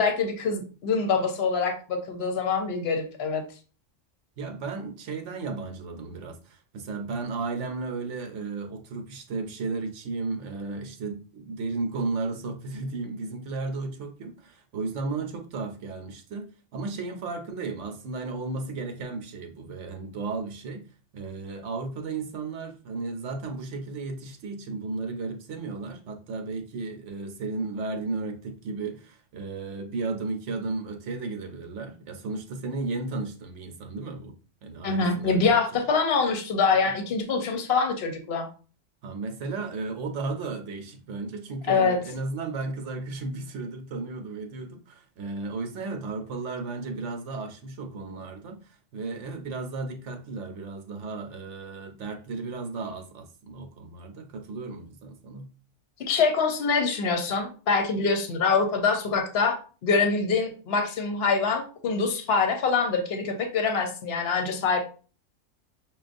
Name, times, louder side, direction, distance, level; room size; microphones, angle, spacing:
voice 1, 0.0-3.4 34.8-38.5 41.7-42.0 56.0-59.6 59.8-64.8, left 4 dB, 60° left, 0.9 m, -25 dB
voice 2, 4.4-16.5 16.7-20.8 21.1-34.3 34.6-35.8 39.0-48.6 48.9-55.5, right 3 dB, 70° right, 1.0 m, -34 dB
5.9 x 2.3 x 2.5 m
omnidirectional pair, 1.3 m